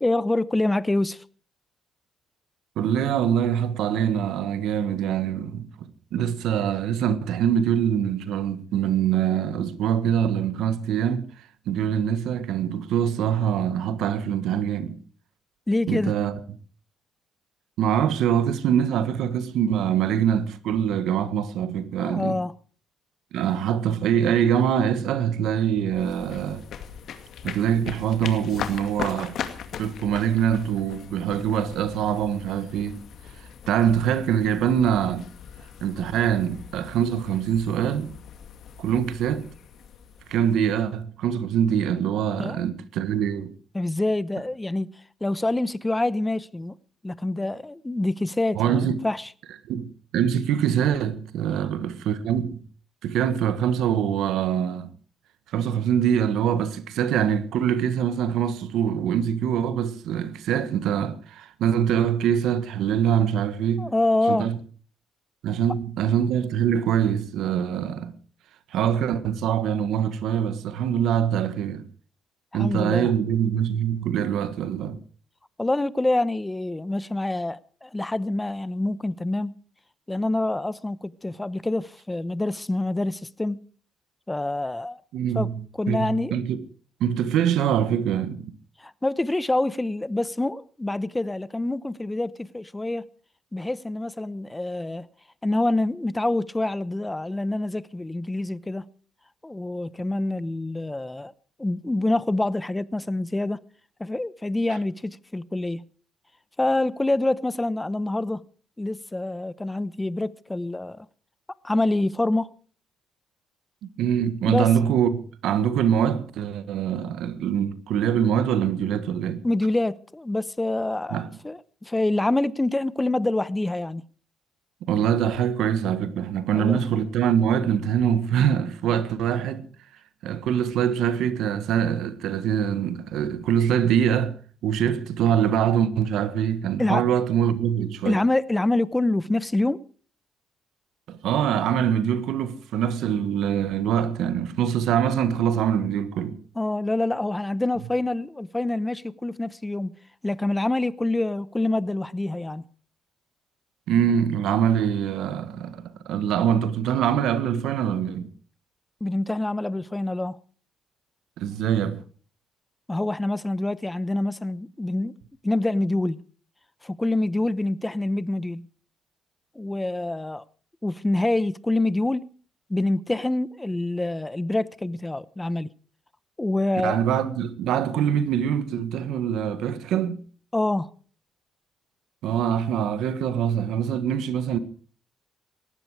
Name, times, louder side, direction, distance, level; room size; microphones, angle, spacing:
voice 1, 0.0-1.2 15.7-16.1 22.0-22.5 42.4-42.6 43.7-44.9 45.2-46.7 47.0-49.3 63.8-64.5 72.5-73.1 75.6-79.5 80.1-83.6 84.3-85.0 85.3-85.5 85.8-86.4 88.8-93.0 93.5-95.1 95.4-98.8 99.4-101.3 101.6-103.6 104.0-105.8 106.6-108.4 108.8-111.1 111.6-112.5 114.4-114.7 119.4-124.0 126.5-126.8 136.8-137.0 138.0-139.8 146.6-149.9 150.2-152.6 159.0-160.4 162.9-165.1 165.4-166.3 166.8-168.7 169.5-170.4 170.8-172.2 172.7-175.7 176.4-177.0 180.5-180.9, left 2 dB, 15° left, 0.8 m, -26 dB
voice 2, 2.8-11.3 11.7-15.0 15.9-16.3 17.8-22.4 23.3-26.6 27.4-29.3 29.8-33.0 33.7-35.3 35.8-38.1 38.8-39.5 40.3-43.5 48.5-49.0 49.7-52.6 53.0-54.9 55.5-63.9 64.3-64.6 65.4-68.1 68.7-71.9 72.5-75.0 85.1-86.6 87.0-88.5 113.8-119.4 121.1-121.3 124.8-129.7 130.2-138.2 141.1-146.4 153.9-158.3 161.4-162.0 176.8-180.2 182.2-184.6, right 9 dB, 85° right, 1.4 m, -24 dB
sound 1, 25.9-41.0, left 8 dB, 70° left, 2.2 m, -39 dB
18.5 x 15.0 x 4.8 m
cardioid pair, 90°, 0 cm